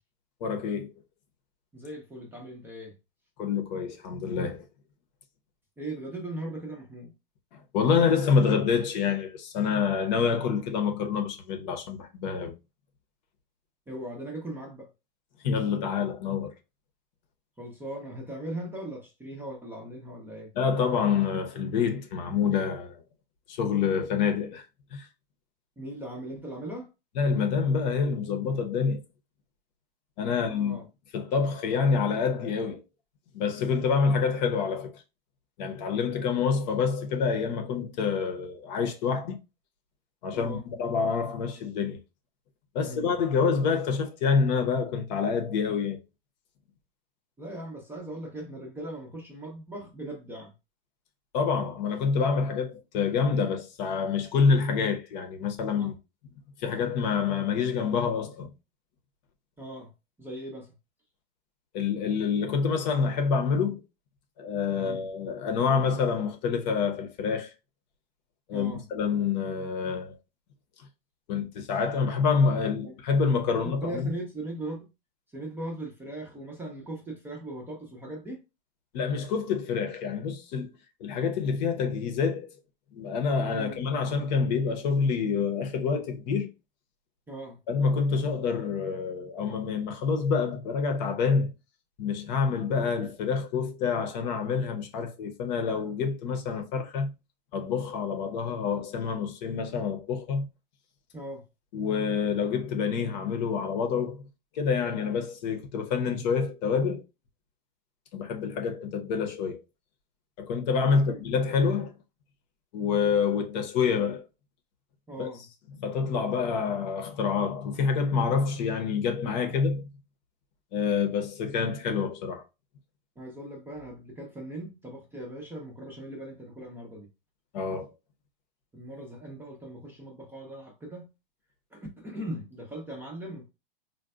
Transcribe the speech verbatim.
وراك ايه؟ زي الفل، انت عامل إيه؟ انت ايه؟ كله كويس الحمد لله. ايه اتغديتوا النهارده كده يا محمود؟ والله انا لسه ما اتغديتش يعني، بس انا ناوي اكل كده مكرونه بشاميل عشان بحبها أوي. اوعى ده انا اجي اكل معاك بقى. يلا تعالى تنور. خلصانه، هتعملها انت ولا هتشتريها ولا عاملينها ولا ايه؟ لا طبعا في البيت معموله، شغل فنادق. مين اللي عامل، انت اللي عاملها؟ لا المدام بقى هي اللي مظبطه الدنيا. انا اه. في الطبخ يعني على قدي قوي، بس كنت بعمل حاجات حلوه على فكره. يعني اتعلمت كام وصفه بس كده ايام ما كنت آه، عايش لوحدي، عشان اه. طبعا اعرف امشي الدنيا. بس امم. بعد الجواز بقى اكتشفت يعني ان انا بقى كنت على قدي قوي يعني. لا يا عم، بس عايز اقول لك احنا الرجاله لما بنخش المطبخ بنبدع. طبعا ما انا كنت بعمل حاجات جامده، بس مش كل الحاجات يعني. مثلا في حاجات ما ما ما جيش جنبها اصلا. اه، زي ايه مثلا؟ ال- ال- اللي كنت مثلا احب اعمله امم. آه، انواع مثلا مختلفه في الفراخ. آه، اه. مثلا آه، كنت ساعات انا بحب أعمل- بحب المكرونات اللي هي عموما. صينيه صينيه بطاطس. صينيه بطاطس بالفراخ، ومثلا كفته فراخ ببطاطس والحاجات دي. لا مش كفته فراخ يعني. بص ال- الحاجات اللي فيها تجهيزات، انا انا امم. كمان عشان كان بيبقى شغلي آه، اخد وقت كبير. اه. انا ما كنتش اقدر آه، او ما ما- خلاص بقى ببقى راجع تعبان. مش هعمل بقى الفراخ كفته عشان اعملها مش عارف ايه. فانا لو جبت مثلا فرخه اطبخها على بعضها او اقسمها نصين مثلا اطبخها. اه. ولو جبت بانيه هعمله على وضعه كده يعني. انا بس كنت بفنن شويه في التوابل، وبحب الحاجات متبله شويه، فكنت بعمل فاهمك. تتبيلات حلوه و- والتسويه بقى. اه. بس فتطلع بقى اختراعات، وفي حاجات معرفش يعني جت معايا كده. آه، بس كانت حلوه بصراحه. عايز اقول لك بقى، انا اللي كانت فنان طبخت يا باشا مكرونه بشاميل اللي بقى اللي انت هتاكلها النهارده دي. اه. المره زهقان بقى، قلت اما اخش مطبخ اقعد العب كده. دخلت يا معلم.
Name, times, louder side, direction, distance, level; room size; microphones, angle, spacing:
voice 1, 0.4-0.9 3.4-4.7 7.5-12.5 15.4-16.5 20.6-23.0 23.5-24.6 24.9-25.1 27.2-29.0 30.2-30.8 31.1-32.8 33.3-35.0 35.6-39.4 40.2-42.0 42.7-46.0 51.3-55.9 56.6-58.5 61.7-63.8 64.4-67.5 68.5-70.2 70.8-70.9 71.3-74.1 78.9-80.7 81.0-82.5 82.9-86.5 87.7-91.5 92.0-97.1 97.5-100.5 101.7-104.2 104.5-107.0 108.1-109.6 110.4-111.9 112.7-114.2 115.2-115.3 115.8-119.9 120.7-122.4 127.5-127.9, left 5 dB, 50° left, 0.8 m, -27 dB
voice 2, 1.7-2.9 5.8-7.1 13.9-14.9 17.6-20.5 25.8-26.9 30.3-30.8 40.3-40.6 42.8-43.1 47.4-50.5 55.8-55.9 59.6-59.9 60.2-60.7 64.7-65.1 68.5-68.8 72.8-73.0 73.8-74.9 75.3-78.4 83.6-83.8 87.3-87.6 101.1-101.5 110.8-111.2 115.1-115.4 123.2-127.1 128.7-131.1 131.7-133.5, right 1 dB, 5° right, 0.6 m, -39 dB
3.8 x 2.3 x 2.3 m
hypercardioid pair, 130°, 29 cm